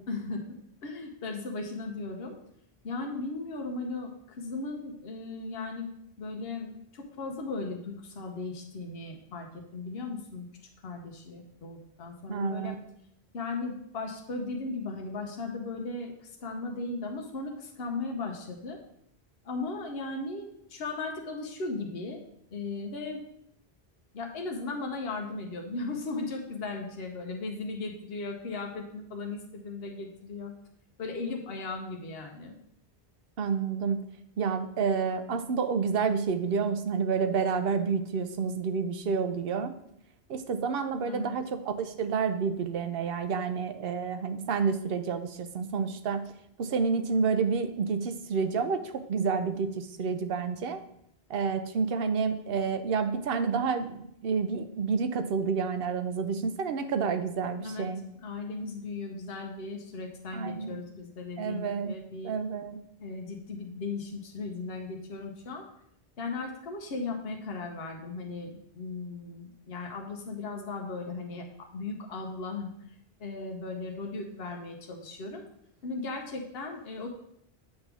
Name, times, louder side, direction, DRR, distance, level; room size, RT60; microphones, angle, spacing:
voice 1, 0.1-0.4 0.8-2.3 2.8-5.9 6.2-10.5 10.8-12.8 13.3-18.8 19.4-22.2 22.5-23.2 24.1-30.5 31.0-32.5 41.0-41.3 57.6-57.9 58.2-62.4 63.0-65.6 66.2-72.7 73.2-75.4 75.8-77.1, left 3 dB, 70° left, 2 dB, 1.1 m, -37 dB
voice 2, 12.3-12.8 33.4-34.0 34.4-39.7 40.3-46.3 46.6-50.8 51.3-58.0 60.3-60.8 61.4-61.9 62.2-62.8, right 5 dB, 70° right, 9 dB, 0.9 m, -29 dB
7.9 x 3.5 x 5.9 m, 0.73 s
omnidirectional pair, 1.0 m